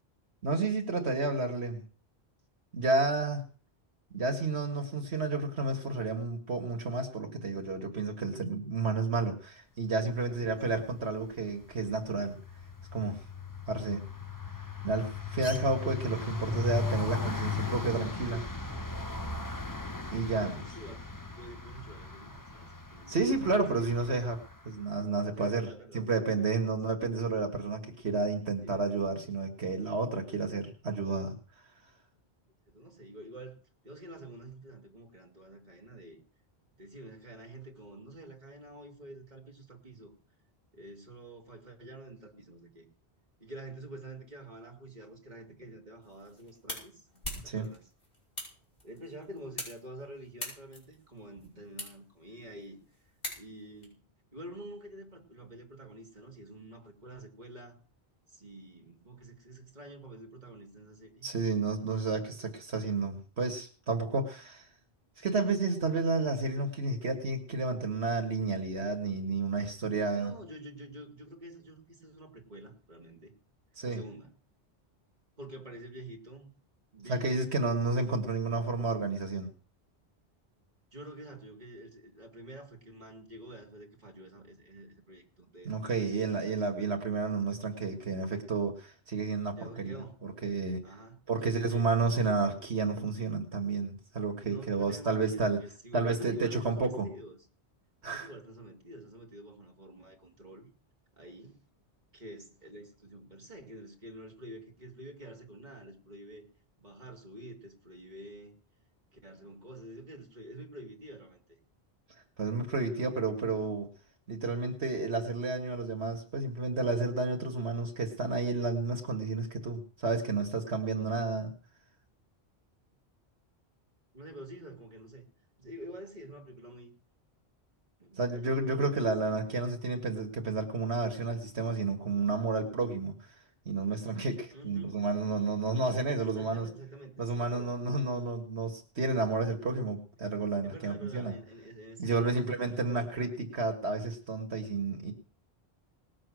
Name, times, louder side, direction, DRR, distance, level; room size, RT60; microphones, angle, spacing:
voice 1, 0.4-1.8 2.7-3.4 4.1-12.4 12.9-13.2 13.7-14.0 14.8-18.4 20.1-20.6 23.1-24.4 24.6-25.7 25.9-31.4 47.4-47.7 61.2-64.7 65.2-70.3 73.8-74.0 77.1-79.5 85.7-90.8 91.3-95.6 95.9-97.1 98.0-98.3 112.4-113.9 114.3-121.5 128.2-133.3 133.7-136.7 137.2-141.4 142.0-145.1, right 3 dB, 85° right, 4 dB, 2.2 m, -31 dB
voice 2, 10.3-10.8 20.0-21.0 21.3-24.0 25.4-26.1 28.6-29.2 32.4-33.6 33.8-36.2 36.8-40.1 40.7-42.9 43.4-47.1 47.4-47.9 48.8-52.8 53.4-54.0 54.3-57.8 58.3-61.3 61.8-62.1 70.1-73.4 73.8-74.3 75.4-76.5 76.9-77.4 80.9-86.2 89.6-90.2 90.8-92.2 94.4-97.5 98.1-100.7 101.1-101.6 102.1-106.5 106.8-108.5 109.1-111.6 112.8-113.1 124.1-125.2 125.6-126.9 128.0-129.8 134.5-135.1 136.2-137.8 140.6-143.3, right 1 dB, 40° right, 3 dB, 2.8 m, -48 dB
sound 1, 10.8-11.1 11.4-24.5, left 4 dB, 20° left, 1.2 m, -37 dB
sound 2, 46.0-53.8, equal, 60° left, 6.5 m, -45 dB
19.5 x 7.6 x 6.3 m, 0.41 s
omnidirectional pair, 1.1 m